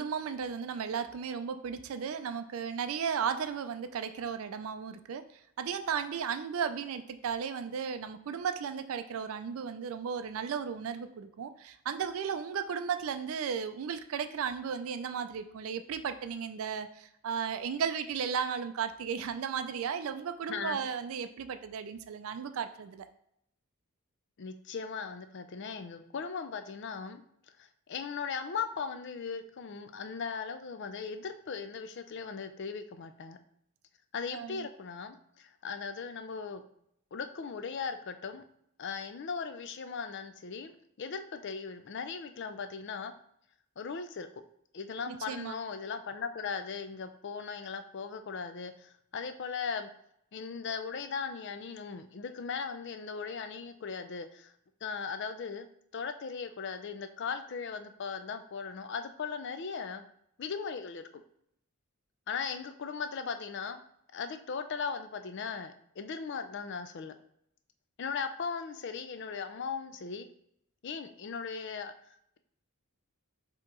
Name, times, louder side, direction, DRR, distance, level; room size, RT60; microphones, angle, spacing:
voice 1, 0.0-5.2 5.6-23.0 34.3-34.7 45.1-45.5, right 7 dB, 70° right, 9 dB, 0.4 m, -35 dB
voice 2, 20.5-20.8 24.4-27.2 27.6-33.4 34.1-36.6 37.1-38.4 38.8-43.1 43.8-44.3 44.7-49.9 50.3-54.5 54.8-55.7 55.9-60.0 60.4-61.2 62.3-63.8 64.1-67.1 68.0-70.3 70.8-71.9, left 5 dB, 55° left, 9 dB, 0.4 m, -38 dB
4.5 x 2.9 x 3.7 m, 0.73 s
head